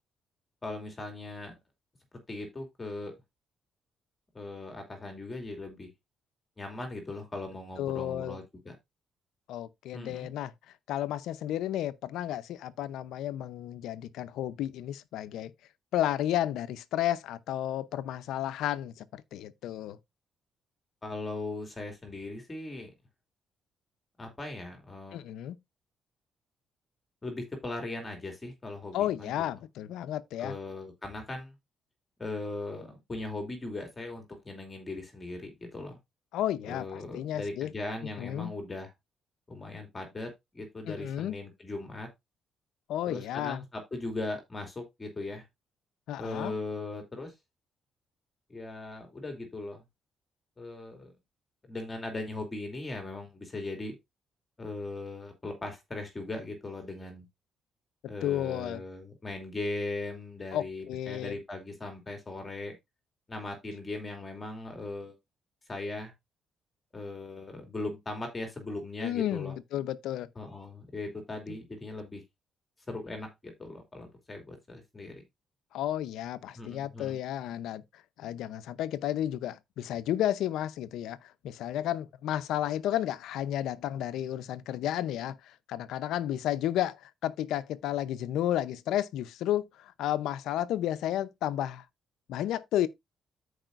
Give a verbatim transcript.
Kalau misalnya seperti itu ke eee, atasan juga jadi lebih nyaman gitu loh kalau mau Betul. ngobrol-ngobrol juga. Oke deh. Mhm. Nah, kalau Masnya sendiri nih, pernah nggak sih, apa namanya, menjadikan hobi ini sebagai pelarian dari stres atau permasalahan seperti itu? Kalau saya sendiri sih, apa ya, eee, Mhm. lebih ke pelarian aja sih kalau hobi Oh mah iya, gitu. betul banget ya. Eee, karena kan, eee, punya hobi juga saya untuk nyenengin diri sendiri gitu loh. Oh iya, Eee, pastinya dari sih. kerjaan yang emang Mhm. udah lumayan padat gitu dari Mhm. Senin ke Jumat, Oh terus kadang iya. Sabtu juga masuk gitu ya. Heeh. Eee, terus ya udah gitu loh, eee, dengan adanya hobi ini ya memang bisa jadi, eee, pelepas stres juga gitu loh dengan, Betul. eee, main game dari misalnya Oke. dari pagi sampai sore, namatin game yang memang, eee, saya, eee, belum tamat ya sebelumnya gitu Mmm, loh. betul betul. Heeh, ya itu tadi jadinya lebih seru, enak gitu loh kalau untuk saya buat saya sendiri. Oh iya, pastinya Mhm tuh mhm. ya, dan, eee, jangan sampai kita ini juga bisa juga sih Mas gitu ya, misalnya kan masalah itu kan nggak hanya datang dari urusan kerjaan ya, kadang-kadang kan bisa juga ketika kita lagi jenuh, lagi stres justru, eee, masalah tuh biasanya tambah banyak tuh.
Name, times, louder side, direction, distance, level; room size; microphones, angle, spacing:
voice 1, 0.6-1.6 2.3-3.1 4.3-5.9 6.6-8.7 9.9-10.3 21.0-22.9 24.2-25.2 27.2-29.3 30.4-31.5 32.2-36.0 36.6-38.9 39.5-42.1 43.1-43.6 43.9-45.4 46.2-47.3 48.5-49.8 50.6-51.1 51.6-54.0 54.6-57.3 58.1-62.8 63.3-65.1 65.7-66.1 66.9-69.5 70.4-72.2 72.9-75.2 76.5-77.1, left 2 dB, 25° left, 2.5 m, -39 dB
voice 2, 7.8-8.4 9.5-10.5 10.9-15.5 15.9-20.0 25.1-25.6 28.9-30.6 36.3-37.7 38.2-38.5 40.9-41.4 42.9-43.6 46.1-46.6 58.2-58.8 60.5-61.4 69.0-70.3 71.5-71.6 75.7-77.8 78.2-91.8 92.3-92.9, left 12 dB, 85° left, 0.7 m, -32 dB
13.5 x 4.9 x 2.5 m
cardioid pair, 90°, 0 cm